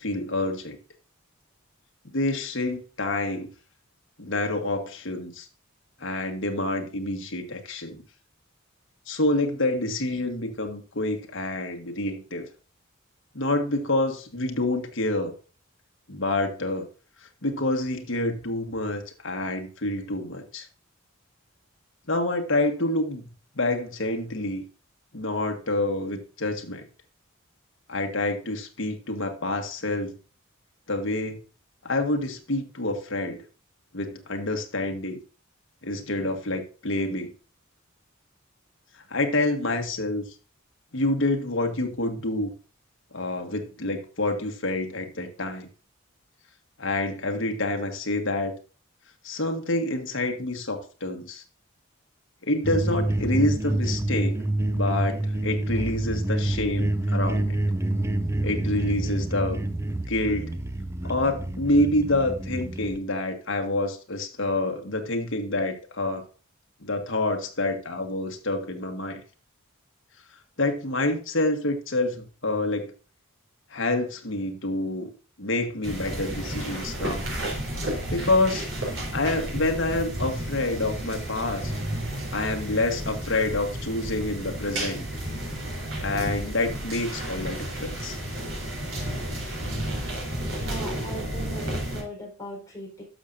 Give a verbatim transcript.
feel urgent. They shrink time, narrow options, and demand immediate action. So, like the decision become quick and reactive, not because we don't care, but uh, because we care too much and feel too much. Now I try to look back gently, not uh, with judgment. I try to speak to my past self the way I would speak to a friend, with understanding instead of like blaming. I tell myself, you did what you could do uh, with like what you felt at that time. And every time I say that, something inside me softens. It does not erase the mistake, but it releases the shame around it. It releases the guilt, or maybe the thinking that I was uh, the thinking that uh, the thoughts that I was stuck in my mind. That mind self itself uh, like helps me to make me better decisions now. Because I when I am afraid of my past, I am less afraid of choosing in the present, and that makes all the difference. Uh, I think I prefer about treating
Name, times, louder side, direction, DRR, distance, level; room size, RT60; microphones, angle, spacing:
voice 1, 0.0-0.8 2.1-3.5 4.2-5.5 6.0-8.0 9.1-12.5 13.3-15.3 16.1-16.9 17.4-20.7 22.1-24.6 25.1-26.8 27.9-30.1 30.9-31.4 31.8-33.4 33.9-35.2 35.8-37.3 38.9-40.3 40.9-42.5 43.1-45.7 46.8-48.6 49.2-51.4 52.4-54.4 54.7-57.6 58.4-59.7 60.1-60.5 61.0-66.2 66.8-69.2 70.6-72.9 73.7-75.1 75.4-77.3 78.1-78.7 79.1-81.7 82.3-85.1 86.0-88.2, left 2 dB, 60° left, 4 dB, 1.6 m, -27 dB
sound 1, 52.6-63.0, right 1 dB, 15° right, 0.5 m, -27 dB
sound 2, 75.8-92.0, right 1 dB, 65° right, 3.9 m, -32 dB
voice 2, 90.5-93.0, left 1 dB, 15° left, -5 dB, 4.8 m, -39 dB
12.0 x 6.6 x 2.7 m, 0.36 s
head